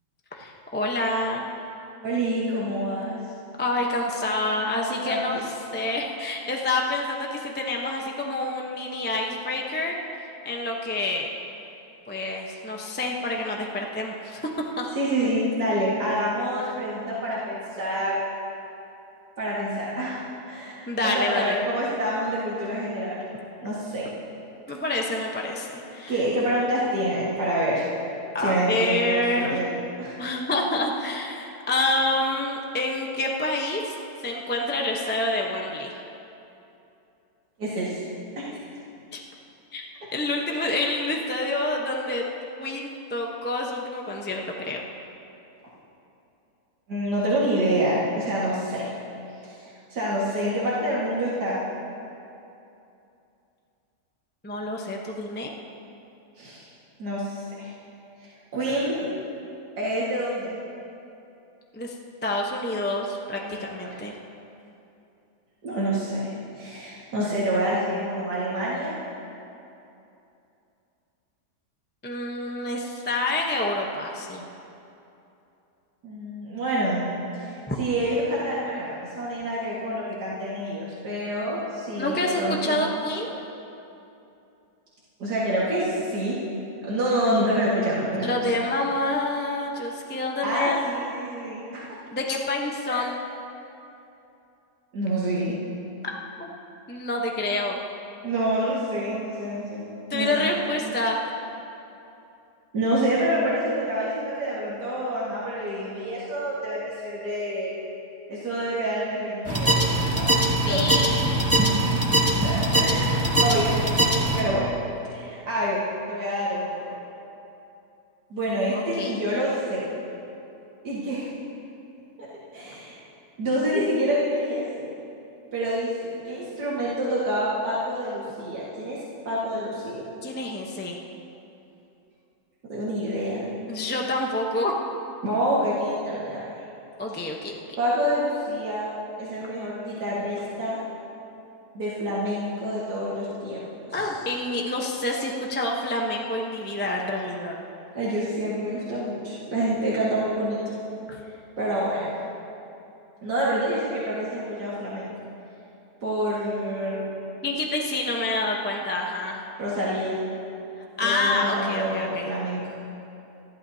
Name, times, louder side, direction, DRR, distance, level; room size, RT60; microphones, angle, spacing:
voice 1, 0.3-1.4 3.6-5.4 5.7-11.3 12.1-14.9 20.9-21.6 24.7-26.2 28.3-29.6 30.2-34.0 34.2-35.9 39.1-39.2 39.7-39.9 40.1-42.3 42.6-44.8 54.4-55.5 61.7-62.0 62.2-64.1 72.0-74.4 77.7-77.8 82.0-83.3 88.2-90.9 92.1-93.2 96.4-96.5 96.9-97.8 100.1-101.2 110.6-111.7 118.7-119.1 130.2-131.0 133.7-134.7 137.0-137.6 143.9-147.6 151.1-151.2 157.4-159.4 160.8-162.3, left 2 dB, 10° left, 0 dB, 0.7 m, -27 dB
voice 2, 2.0-3.2 4.9-5.4 14.9-18.3 19.4-23.2 23.6-24.1 26.1-27.8 28.4-30.1 37.6-38.0 38.4-38.5 46.9-48.9 49.4-51.6 56.4-56.7 57.0-57.7 58.2-59.1 59.8-60.5 63.4-64.0 65.6-68.9 76.0-77.1 77.3-82.9 85.2-86.4 86.9-88.5 90.4-92.0 92.9-93.0 94.9-95.6 98.2-99.8 100.1-100.5 102.7-107.7 108.3-109.8 110.1-110.3 110.6-110.9 111.8-111.9 112.4-113.9 114.2-114.7 115.1-115.8 116.1-117.0 118.3-119.8 120.8-121.3 122.2-122.3 122.5-123.0 123.4-124.9 125.5-130.0 132.7-133.5 135.2-136.6 137.8-138.9 139.2-140.8 141.7-143.9 147.9-150.7 151.6-152.1 153.2-155.1 156.0-157.0 159.6-160.2 161.0-162.6, right 1 dB, 90° right, -8 dB, 2.4 m, -27 dB
sound 1, 109.5-114.4, right 1 dB, 10° right, 1.2 m, -22 dB
28.0 x 11.5 x 2.8 m, 2.8 s
omnidirectional pair, 1.7 m